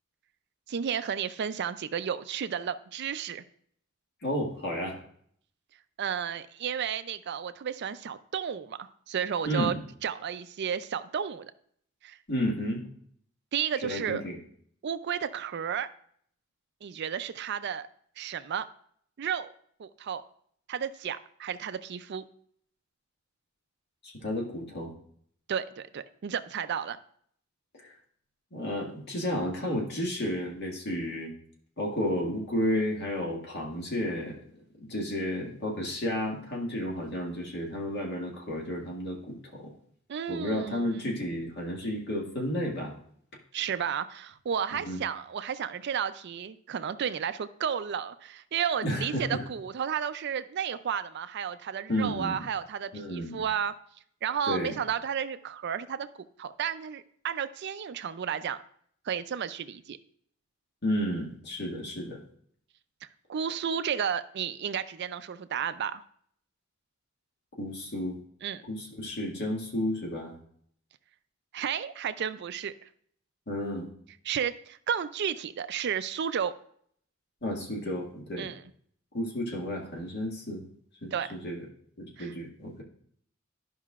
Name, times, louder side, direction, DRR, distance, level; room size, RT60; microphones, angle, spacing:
voice 1, 0.7-3.4 6.0-9.7 10.0-11.5 12.0-12.2 13.5-14.2 14.8-15.9 16.8-17.9 18.2-18.7 19.2-19.5 19.8-20.2 20.7-22.2 25.5-27.0 40.1-41.1 43.5-53.7 54.2-58.6 59.1-60.0 63.3-66.0 68.4-68.6 71.5-72.7 74.2-76.5 78.4-78.6 81.1-81.3 82.2-82.3, right 8 dB, 55° right, 13 dB, 0.4 m, -32 dB
voice 2, 4.2-5.0 9.5-9.8 12.3-12.8 13.8-14.4 24.0-24.9 27.8-27.9 28.5-31.3 31.8-34.4 34.8-39.7 40.3-43.0 44.8-45.0 48.8-49.4 51.9-52.5 52.9-53.4 54.5-54.7 60.8-62.2 67.6-68.2 68.7-70.3 73.5-73.9 77.4-78.5 79.1-80.6 81.0-81.6 82.0-82.8, equal, 55° left, -2 dB, 1.9 m, -32 dB
12.5 x 5.5 x 2.4 m, 0.63 s
head